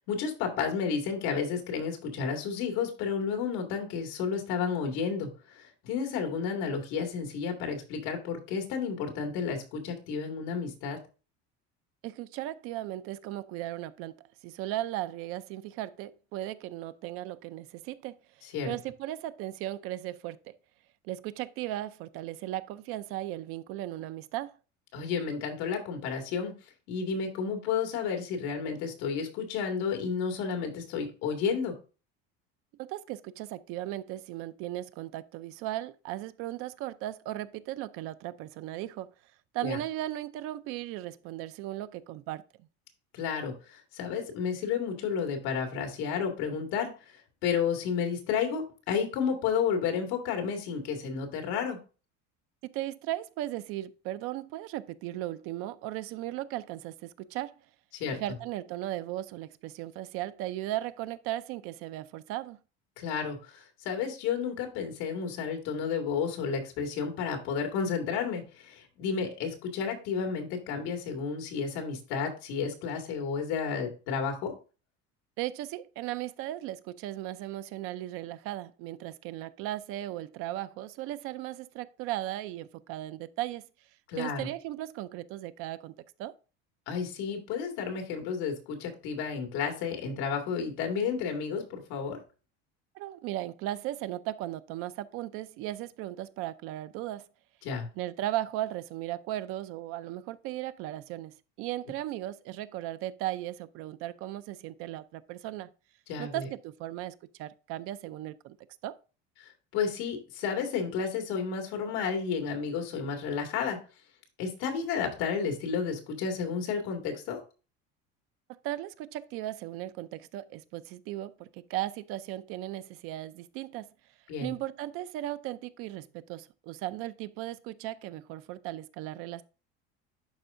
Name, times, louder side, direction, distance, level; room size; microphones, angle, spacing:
voice 1, 0.0-11.0 18.5-18.7 24.9-26.5 26.9-31.7 39.6-39.8 43.1-46.9 47.4-51.8 57.9-58.2 63.0-74.5 84.1-84.5 86.9-92.2 97.6-97.9 106.1-106.5 109.4-113.8 114.4-117.4 124.3-124.5, left 6 dB, 65° left, 2.2 m, -31 dB
voice 2, 12.0-18.2 18.6-20.5 21.0-24.5 32.9-39.1 39.5-42.4 52.6-57.5 58.1-62.6 75.4-83.7 84.2-86.3 92.9-97.3 98.0-105.7 106.2-108.6 108.8-109.0 118.6-123.9 124.4-129.4, right 14 dB, 50° right, 0.4 m, -37 dB
11.5 x 4.6 x 2.5 m
cardioid pair, 180°, 30 cm